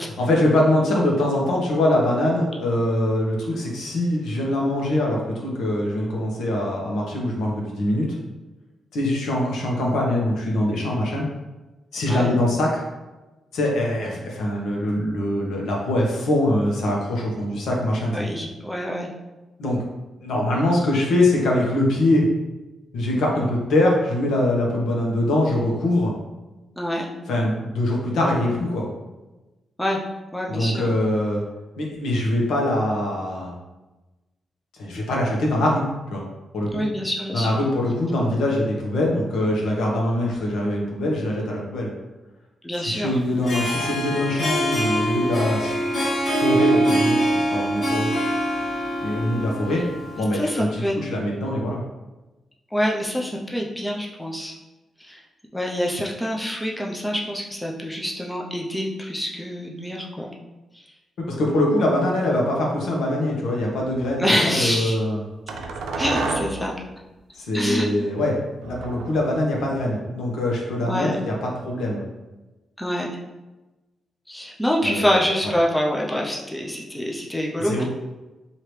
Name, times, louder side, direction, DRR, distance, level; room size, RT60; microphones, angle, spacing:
voice 1, 0.2-8.2 8.9-11.3 11.9-12.8 13.5-18.3 19.6-19.8 20.2-22.2 22.9-26.1 27.3-28.9 30.5-31.4 31.8-33.5 34.8-36.2 36.5-36.8 37.3-41.9 42.8-45.8 46.3-48.1 49.0-49.8 50.2-51.8 61.2-65.2 67.3-72.0 74.8-75.5 77.6-77.8, left 1 dB, 80° left, -2 dB, 1.1 m, -23 dB
voice 2, 18.1-19.1 26.8-27.1 29.8-30.0 30.3-30.9 36.7-37.6 42.6-43.2 50.3-51.0 52.7-54.5 55.0-55.2 55.5-60.3 64.2-65.0 66.0-66.7 67.5-67.9 70.9-71.2 72.8-73.1 74.3-77.8, equal, 5° left, -2 dB, 0.5 m, -26 dB
Harp, 43.3-50.6, right 1 dB, 60° left, 1.4 m, -24 dB
sound 1, 63.8-64.1 65.5-66.7 68.6-69.8, right 3 dB, 80° right, 0.5 m, -30 dB
4.8 x 2.8 x 3.1 m, 1.1 s
wide cardioid pair, 160°, 0 cm